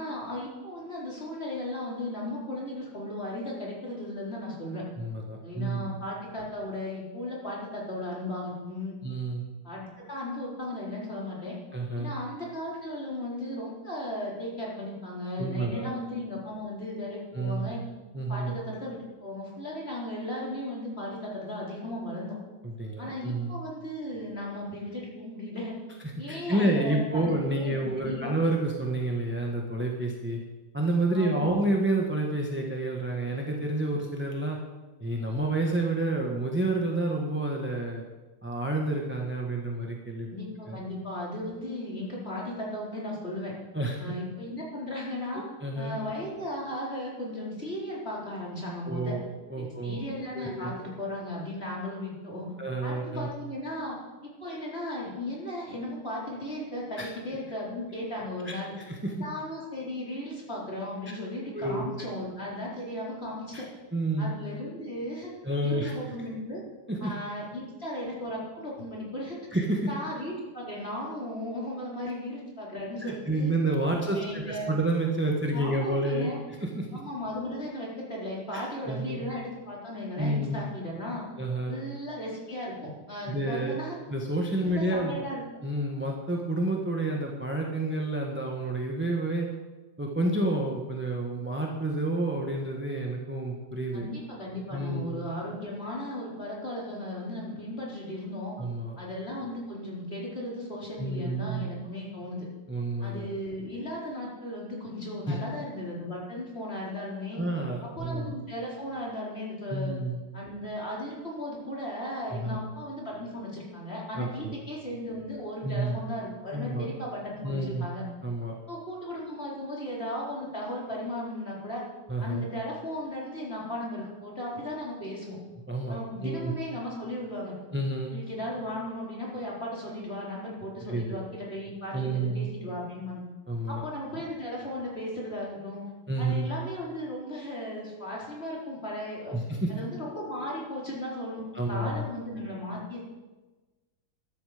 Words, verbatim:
அ இப்போ வந்து அந்த சூழ்நிலைகள்லாம் வந்து நம்ம குழந்தைகளுக்கு அவ்வளோ அரிதா கிடைக்கிறது இல்லன்னு தான் நான் சொல்வேன். உண்மதான். ஏன்னா, ம். பாட்டி தாத்தாவோட இப்போ உள்ள பாட்டி தாத்தாவோட அன்பாகட்டும், ம். பாட்டி தாத்தா அன்பு வைப்பாங்க தான் இல்லன்னு சொல்ல மாட்டேன். ஆஹ. ஏன்னா, அந்த காலத்துல உள்ளவங்க வந்து ரொம்ப டேக் கேர் பண்ணிப்பாங்க. நான் உண்மதான். என்னையெல்லாம் வந்து எங்க அப்பா, அம்மா வந்து வேலைக்கு ம். போவாங்க. ம்ஹ்ம். பாட்டி தாத்தாட்ட தான் விட்டுட்டு போவாங்க. ஃபுல்லாவே நாங்க எல்லாருமே வந்து பாட்டி தாத்தாட்ட தான் அதிகமா வளர்ந்தோம். அப்டிங்களா? ஆனா, ம். இப்போ வந்து நாம அப்படி விட்டுட்டு போ முடியல. ஏன் இல்ல அந்த இப்போ நீங்க தருணத்திலயே எனக்கு உங்க தெரியல. கணவருக்கு சொன்னீங்க இல்லையா? அந்த தொலைபேசி. அந்த மாதிரி ஆமா. அவங்க எப்படி அந்த தொலைபேசிய கையாளுறாங்க? எனக்கு தெரிஞ்ச ஒரு சிலர்லாம், "ஏய் நம்ம வயச விட முதியவர்கள் தான் ரொம்ப அதுல ஆழ்ந்து இருக்காங்க." அப்படின்ற மாரி கண்டிப்பா, கேள்விப்பட்டுருக்கேன். கண்டிப்பா. அது வந்து எங்க பாட்டி தாத்தாவுமே நான் சொல்லுவேன். அ இப்ப என்ன பண்றாங்கன்னா, அ ஆஹ. வயது ஆக ஆக கொஞ்சம் சீரியல் பார்க்க ஆரம்பிச்சாங்க ஓ! மொத. சரி ஓஹோ! சீரியல் தானே சரிங்க. பார்த்துட்டு போறாங்க அப்படின்னு நாங்களும் விட்டோம். அடுத்து ஆஹ. பார்த்தீங்கன்னா, இப்போ என்னன்னா, "என்ன என்னமோ பார்த்துக்கிட்டே இருக்க, தட்டிக்கிட்டே இருக்க" அப்படின்னு கேட்டாங்க ஒரு நாள். நானும் சரி ரீல்ஸ் பார்க்குறோம் அப்படின்னு சொல்லி இப்படி ஓ! காமிச்சோம் ஒரு நாள் தான் தெரியாம காமிச்சுட்டேன். ம். அதுலருந்து ஆ. யூடியூப் ஓப்பன் பண்ணி குடு, ஆ இன்ஸ்டால எனக்கு ஒரு அக்கவுண்ட் ஓப்பன் பண்ணி குடு. நான் ரீல்ஸ் பார்க்குறேன். நானும் உங்கள மாரி ரீல்ஸ் பார்க்குறேன் அப்படின்னு சொல்லிட்டு, இன்னும் இந்த வாட்ஸ்அப் எங்க ஸ்டேட்டஸ் மட்டும் தான் மிச்சம் வச்சிருக்கீங்க போலயே. ஆமாங்க. ஆமாமா. அது மட்டும் தான் இன்னும் வைக்க தெரியல. எங்க பாட்டியோட ம்ஹ்ம். ஃபீடுலாம் எடுத்து பார்த்தோம்னு வைங்களேன், ம். இன்ஸ்டா ஃபீடெல்லாம் ஆஹ. ஃபுல்லா ரெசிபியா இருக்கும். அது இந்த தொறந்தோம்னா இந்த சோசியல் ஃபுல்லா மீடியா சமையலா இருக்கும். ம். மொத்த குடும்பத்துடைய அந்த பழக்கங்கள், அந்த அவங்களோட இதுவே கொஞ்சம் கொஞ்சம் மாற்றுதோ அப்படின்றது எனக்கும் புரியுது. கண்டிப்பா, கண்டிப்பா. நம்ம ம். ஒரு ஆரோக்கியமான ஒரு பழக்கவழக்கங்கள வந்து நம்ம பின்பற்றிட்டு இருந்தோம். ஆமா. அதெல்லாம் வந்து கொஞ்சம் கெடுக்கிறது சோஷியல் மீடியான்னு ம். தான் எனக்குமே தோணுது. அது உண்மதான். இல்லாத நாட்கள் வந்து கொஞ்சம் நல்லா தான் இருந்தது. அந்த பட்டன் ஃபோனா இருந்தாலுமே, ஆ. அப்போலாம் ஆமா. வந்து டெலஃபோனா இருந்தாலுமே இந்த தொ ம். அந்த அது இருக்கும்போது கூட எங்க ஆஹ. அப்பா வந்து பட்டன் ஃபோன் வச்சிருப்பாங்க. ஆனா ஓஹோ! வீட்டுக்கே சேர்ந்து வந்து ஒரு ம். டெலஃபோன் தான் இருக்கும். அதே மாரி ஆமா. பெரியப்பா பட்டன் ஃபோன் ம். வச்சிருப்பாங்க. ஆமா. இப்போ கூட்டு குடும்பமா இருக்கும்போது ஏதாவது ஒண்ணு தகவல் பரிமாறணும்னா கூட, ஆஹ. அந்த டெலஃபோன்ல இருந்து எங்க அப்பா நம்பருக்கு போட்டு அப்படிதான் நாங்க பேசுவோம். ஆமா. அ ம். தினமுமே எங்க அம்மா சொல்லி விடுவாங்க. ம்ஹ்ம். "உனக்கு ஏதாவது வாங்கணும் அப்படின்னா, போய் அப்பாட்ட சொல்லிட்டு வா. நம்பர் போட்டு சொல்லிட்டு புரியுது. வா. கீழ போய் பார்க்கிங்ல ம். போய் பேசிட்டு வா" அப்படின்னுவாங்க. ஆமா. அப்போ நம்ம போய் அந்த டெலஃபோன்ல பேசுறதாகட்டும், அது ம்ஹ்ம். எல்லாமே வந்து ரொம்ப சுவாரஸ்யமா இருக்கும். பழைய அது வந்து ரொம்ப மாறி போச்சுன்னு தான் சொல்லணும். ஆமா. காலம் வந்து நம்மள மாத்திருச்சு.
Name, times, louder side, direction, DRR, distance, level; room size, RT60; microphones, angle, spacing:
voice 1, 0.0-4.8 5.4-9.0 9.6-11.6 12.0-17.8 18.3-22.4 23.0-25.7 26.2-28.3 31.1-31.5 40.3-43.5 44.0-45.4 45.7-49.2 49.6-52.5 52.8-58.7 59.2-63.7 64.2-65.3 65.6-66.6 67.0-69.4 69.9-73.5 74.1-74.8 75.5-76.4 76.9-81.2 81.7-84.0 84.6-85.4 93.9-98.5 99.0-102.5 103.0-107.4 107.8-110.0 110.3-118.0 118.7-121.8 122.2-125.4 125.9-127.5 128.1-133.2 133.7-135.8 136.2-139.3 139.7-141.4 141.7-143.0, left 1 dB, 30° left, -5 dB, 4.4 m, -36 dB
voice 2, 5.0-5.9 9.0-9.4 11.7-12.1 15.4-15.9 17.3-17.7 18.1-18.6 22.6-23.5 26.0-30.4 30.7-34.6 35.0-38.0 38.4-40.3 40.7-40.8 43.7-43.9 45.3-46.0 48.8-49.2 49.5-50.0 50.3-50.7 52.6-53.3 57.0-57.1 58.4-58.5 58.9-59.1 61.1-61.2 61.5-61.8 63.5-63.6 63.9-64.3 65.4-65.9 66.9-67.1 69.5-69.8 73.0-76.3 76.6-77.0 78.5-79.2 80.2-80.7 81.4-81.8 83.3-83.8 84.1-85.2 85.6-89.5 90.0-94.1 94.7-95.3 98.6-99.0 101.0-101.6 102.7-103.3 105.3-105.4 107.3-108.3 109.7-110.2 112.3-112.6 114.1-114.6 115.6-116.0 116.5-116.9 117.4-117.9 118.2-118.5 122.1-122.5 125.7-126.5 127.7-128.1 130.9-131.2 131.9-132.5 133.5-133.8 136.1-136.5 139.3-139.7 141.5-142.1, right 2 dB, 5° right, 0 dB, 1.2 m, -29 dB
14.5 x 12.5 x 5.1 m, 1.2 s
omnidirectional pair, 2.0 m